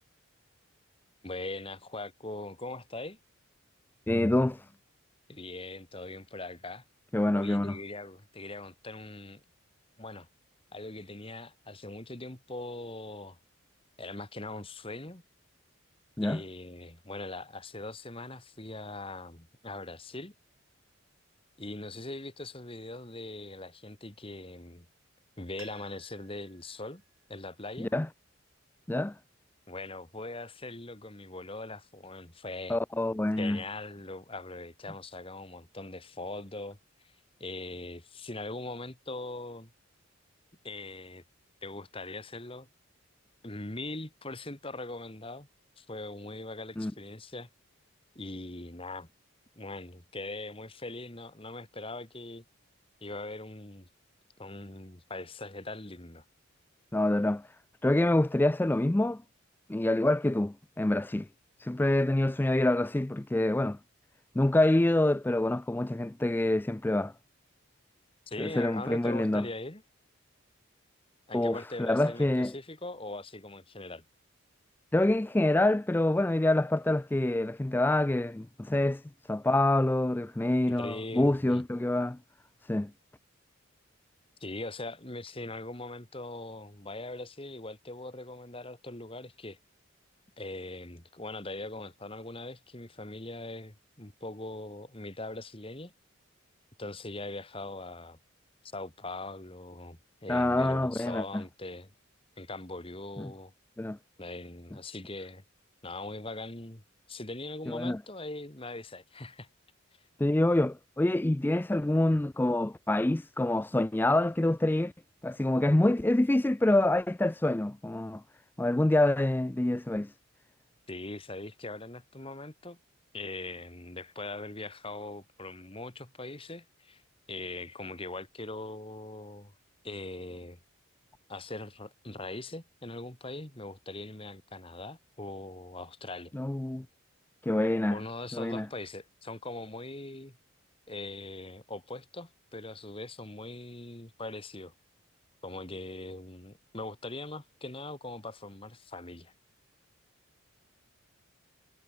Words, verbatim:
Buenas, Joaco, ¿cómo estáis? ¿Y tú? Bien, todo bien por acá. Qué bueno, qué Oye, te bueno. quería, te quería contar un, bueno, algo que tenía hace mucho tiempo, era más que nada un sueño. ¿Ya? Y bueno, la- hace dos semanas fui a, a Brasil y no sé si habéis visto esos videos de la gente que mm, ve el amanecer del sol en la playa. ¿Ya? ¿Ya? Bueno, voy a hacerlo con mi polola, fue, fue Oh, bueno. genial, lo aprovechamos, sacamos un montón de fotos. Eh, si en algún momento eh, te gustaría hacerlo, mil por ciento recomendado. Fue muy bacana la Mm. experiencia y nada, bueno, quedé muy feliz. No, no me esperaba que iba a haber un, un paisaje tan lindo. No, no, no. Creo que me gustaría hacer lo mismo y al igual que tú, en Brasil. Siempre he tenido el sueño de ir a Brasil porque, bueno, nunca he ido, pero conozco mucha gente que siempre va. Debe ¿Sí? ser ¿A un país dónde te muy lindo. gustaría ir? ¿A qué parte Uf, de la verdad Brasil es en que específico o así como en general? creo que en general, pero bueno, iría a las partes a las que la gente va, que no sé, Sao Paulo, Río de Janeiro, Río. Búzios, mm. creo que va. Sí. Sí, o sea, me- si en algún momento vaya a Brasil, igual te puedo recomendar a estos lugares que, eh, bueno, te había comentado alguna vez que mi familia es un poco mitad brasileña, entonces ya he viajado a Sao Paulo, en Belo Ah, buena. Horizonte, en Camboriú, Bueno, en- así que, nada, muy bacán. Si tenía algún qué buena. momento, ahí me avisáis. Sí, obvio. Oye, ¿y tienes algún como país como soñado al que te gustaría ir? Así como que es muy, es difícil, pero ahí está el sueño, como, como algún día de, de ir a ese país. Sí, sabéis que ahora en estos momentos, eh, después de haber viajado por muchos países, eh, como que igual quiero eh, hacer ra- raíces en algún país. Me gustaría irme a Canadá o a Australia. No, qué buena, Uno de qué esos dos buena. países son como muy eh, opuestos, pero a su vez son muy parecidos. Como que mm, me gustaría más que nada como para formar familia.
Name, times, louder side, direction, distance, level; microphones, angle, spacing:
voice 1, 1.2-3.2 5.3-6.8 7.3-9.4 10.0-10.3 10.7-13.4 14.0-15.2 16.2-20.3 21.6-24.9 25.4-27.0 27.3-27.9 29.7-32.8 33.4-36.8 37.4-39.7 40.6-41.2 41.6-42.7 43.4-45.5 45.8-47.5 48.2-49.1 49.6-52.4 53.0-53.9 54.4-56.2 68.3-69.8 71.3-74.0 80.7-81.6 84.4-89.6 90.4-95.9 96.8-98.2 98.7-101.9 102.4-103.5 104.2-105.4 105.8-106.8 107.1-109.5 120.9-122.8 123.1-127.0 127.3-129.5 129.8-130.6 131.3-136.3 137.9-140.4 140.9-144.7 145.4-149.3, left 2 dB, 25° left, 2.1 m, -41 dB
voice 2, 4.1-4.7 7.1-7.8 16.2-16.4 27.8-28.1 28.9-29.2 32.7-33.6 46.8-46.9 56.9-57.6 57.8-59.2 59.7-61.3 61.6-63.8 64.3-67.1 68.4-69.5 71.3-72.5 74.9-82.2 82.6-82.9 100.3-101.4 103.2-103.3 103.8-104.0 107.7-108.0 110.2-114.9 115.2-118.2 118.6-120.1 136.3-136.9 137.4-138.0 138.3-138.7, left 1 dB, 10° left, 0.3 m, -26 dB
Piano, 25.6-27.7 27.9-28.0, right 6 dB, 85° right, 5.8 m, -56 dB
head